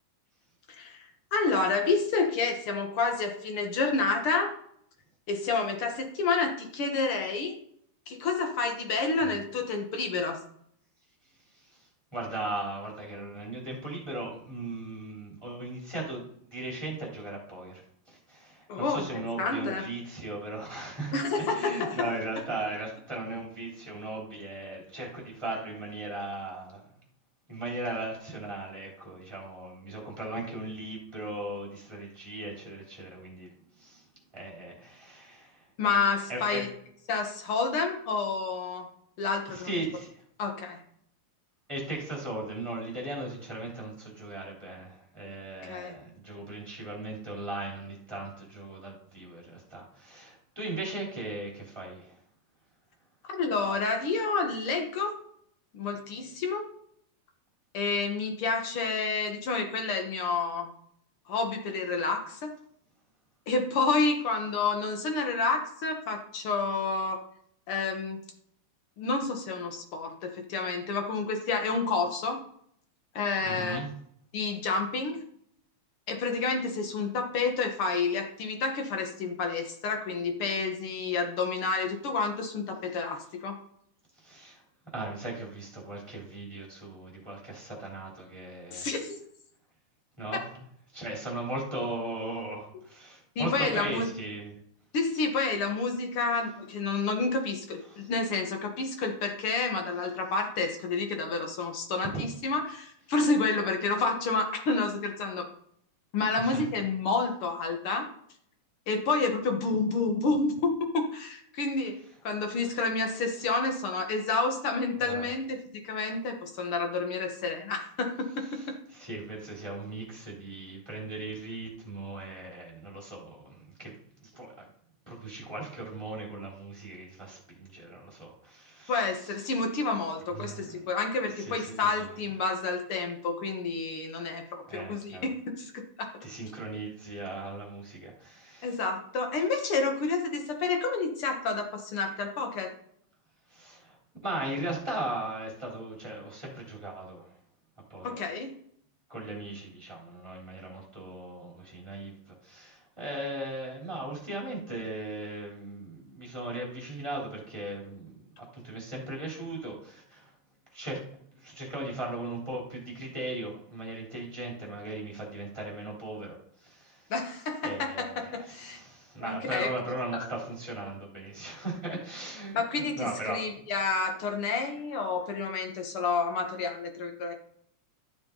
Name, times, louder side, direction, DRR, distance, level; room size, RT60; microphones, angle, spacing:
voice 1, 0.7-4.5 5.3-7.6 8.1-10.4 18.7-19.1 19.4-19.9 21.1-22.1 35.8-36.7 37.1-38.9 39.2-39.7 40.4-40.8 45.6-45.9 53.3-55.2 55.7-56.7 57.7-60.7 61.3-62.5 63.5-67.2 67.7-68.2 69.0-72.4 73.1-73.8 74.3-75.2 76.1-83.5 88.7-89.2 93.4-94.1 94.9-105.5 106.1-108.1 108.9-112.0 112.2-115.6 115.8-118.6 128.9-136.2 138.6-142.7 148.0-148.5 167.1-168.8 169.2-169.7 170.1-170.3 172.5-177.3, left 4 dB, 50° left, 3 dB, 2.0 m, -29 dB
voice 2, 11.5-16.2 16.5-26.9 27.5-33.5 33.8-34.1 34.3-35.6 36.3-36.7 39.5-40.2 41.7-52.2 73.4-73.9 84.2-84.6 84.9-88.9 90.2-90.6 90.9-94.5 97.9-98.1 102.1-102.2 106.4-106.6 112.5-112.8 115.0-115.3 118.5-124.5 125.1-129.0 129.2-129.3 130.3-130.8 131.4-132.1 134.7-135.3 136.2-138.8 143.5-147.4 147.9-148.1 149.1-160.3 160.7-161.0 161.3-167.1 167.6-173.4, right 2 dB, 10° right, -3 dB, 3.4 m, -38 dB
13.5 x 7.0 x 4.0 m, 0.66 s
omnidirectional pair, 3.7 m